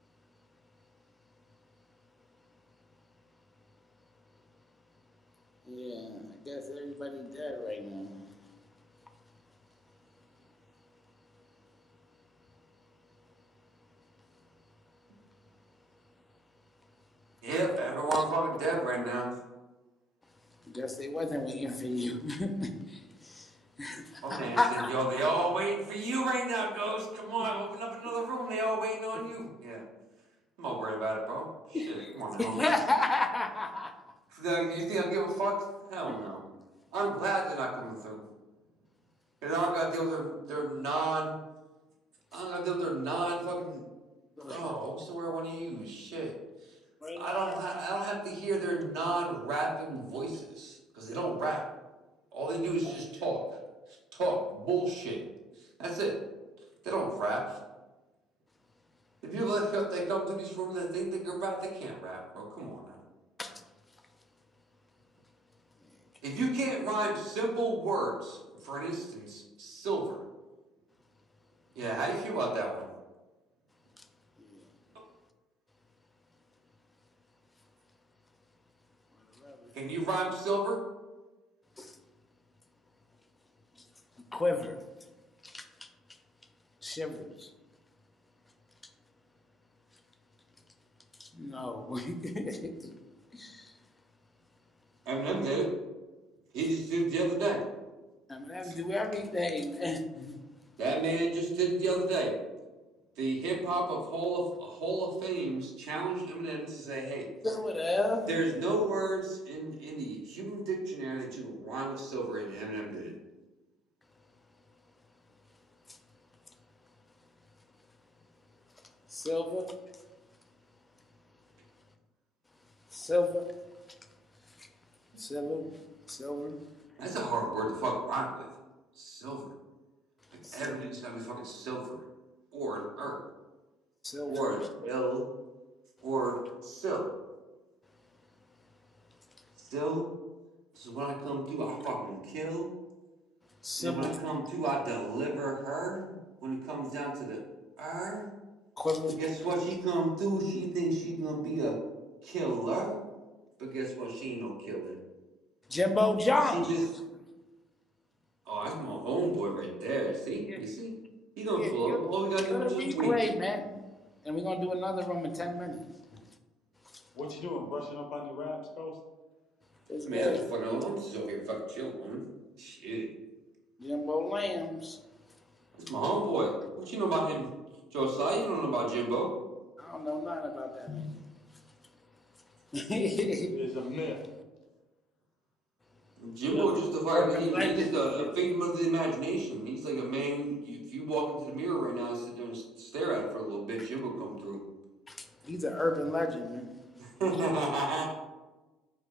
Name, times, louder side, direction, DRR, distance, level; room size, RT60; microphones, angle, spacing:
voice 1, 5.6-8.5 20.6-25.3 31.7-33.9 36.1-36.2 42.3-42.4 44.4-44.6 47.0-47.6 52.8-53.0 63.4-63.5 65.8-65.9 66.2-66.3 74.0-74.1 74.4-74.6 79.2-79.7 81.8-82.0 83.7-83.8 84.3-84.8 85.4-85.9 86.8-87.5 91.2-92.9 93.3-93.8 98.3-100.4 107.4-108.3 115.9-116.0 119.1-120.0 122.9-123.5 124.4-124.7 125.2-125.8 126.1-126.6 130.4-130.8 134.0-134.7 139.4-139.5 143.6-144.2 148.8-149.2 155.7-156.7 160.4-160.6 161.5-162.0 162.5-163.7 164.2-165.8 166.8-167.0 169.9-170.4 173.8-175.0 175.9-176.0 179.8-181.2 181.5-181.6 182.7-183.5 186.4-186.7 187.1-188.3 193.8-193.9 195.1-196.7 197.2-197.3 197.6-197.7, left 2 dB, 20° left, 6 dB, 0.4 m, -33 dB
voice 2, 17.4-19.3 24.2-29.8 30.6-32.6 34.3-35.6 35.9-36.4 36.9-38.2 39.4-41.3 42.3-43.8 44.5-46.3 47.2-51.6 52.3-53.4 54.1-55.2 55.6-56.1 56.8-57.6 59.2-63.0 66.2-70.2 71.8-72.9 79.7-80.8 95.1-95.7 96.5-97.6 98.6-98.7 100.8-102.4 103.2-107.3 108.3-113.1 127.0-128.5 129.0-129.5 130.3-132.0 132.5-133.2 134.3-135.2 136.0-137.1 139.6-140.1 140.8-142.7 143.8-147.4 147.8-148.3 149.2-151.8 152.2-153.1 153.6-155.0 156.5-156.8 158.5-160.9 161.4-163.2 170.1-172.2 172.6-173.1 175.9-177.5 177.9-179.3 186.2-194.6 197.0-198.1, right 2 dB, 75° right, -1 dB, 0.7 m, -32 dB
voice 3, 167.1-169.0 183.2-184.2, left 2 dB, 70° left, 2 dB, 0.6 m, -37 dB
4.7 x 2.2 x 2.2 m, 1.1 s
hypercardioid pair, 60°, 0 cm